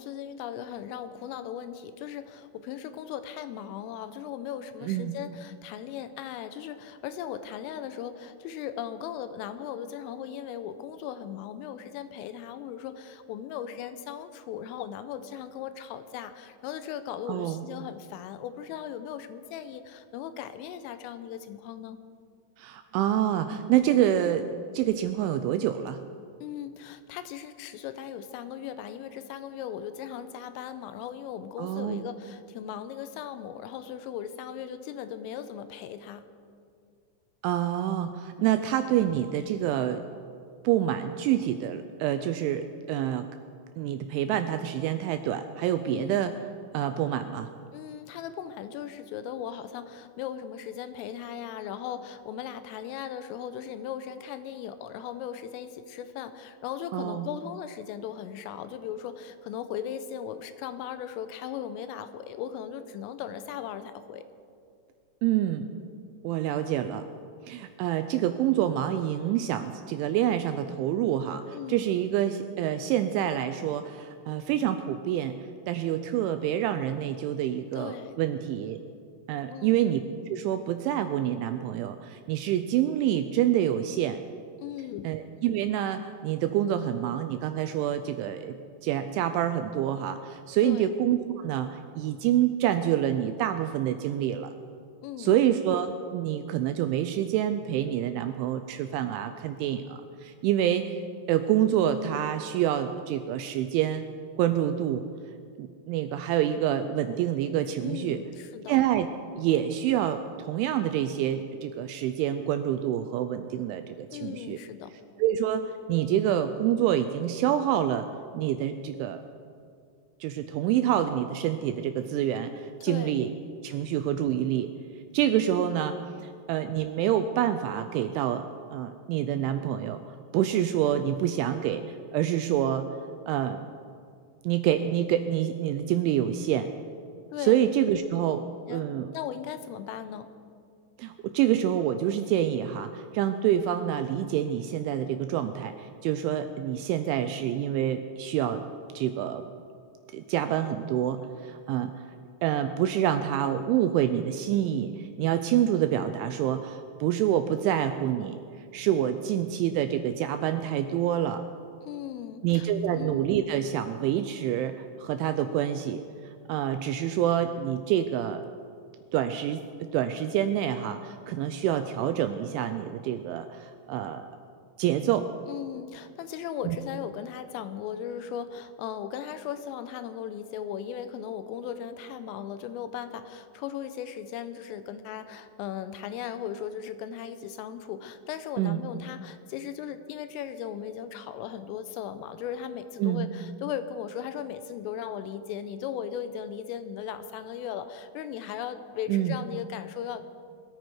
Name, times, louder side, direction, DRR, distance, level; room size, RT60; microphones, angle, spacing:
voice 1, 0.0-22.0 26.4-36.2 45.8-46.3 47.7-64.2 71.5-71.9 77.7-78.2 79.5-79.8 84.6-85.1 90.6-90.9 95.0-95.3 107.8-108.8 114.1-114.9 122.8-123.1 137.3-137.6 138.7-138.9 139.1-140.3 161.8-162.7 162.9-163.3 175.5-200.3, left 9 dB, 85° left, 11 dB, 3.2 m, -37 dB
voice 2, 4.8-5.1 17.3-17.6 22.6-24.5 24.7-26.0 31.6-32.1 37.4-40.0 40.6-43.3 43.8-46.3 46.7-47.5 56.9-57.3 65.2-65.7 66.2-67.0 67.5-75.3 75.7-78.8 79.3-80.0 80.3-84.2 85.0-88.6 88.8-94.5 95.2-101.0 101.3-104.1 104.4-105.0 105.6-108.2 108.7-109.1 109.4-114.6 115.2-118.1 118.3-119.2 120.2-123.3 123.6-124.7 125.1-126.0 126.2-128.4 128.7-130.0 130.3-131.8 132.1-132.9 133.3-133.7 134.4-136.7 137.4-139.1 141.0-148.6 149.0-149.5 150.1-151.9 152.4-158.4 158.7-161.4 162.4-166.0 166.5-168.5 169.1-174.3 174.8-175.3 176.7-176.8 188.6-188.8 193.0-193.3 199.1-199.4, right 11 dB, 85° right, 9 dB, 2.7 m, -27 dB
21.5 x 13.5 x 4.7 m, 2.2 s
omnidirectional pair, 5.9 m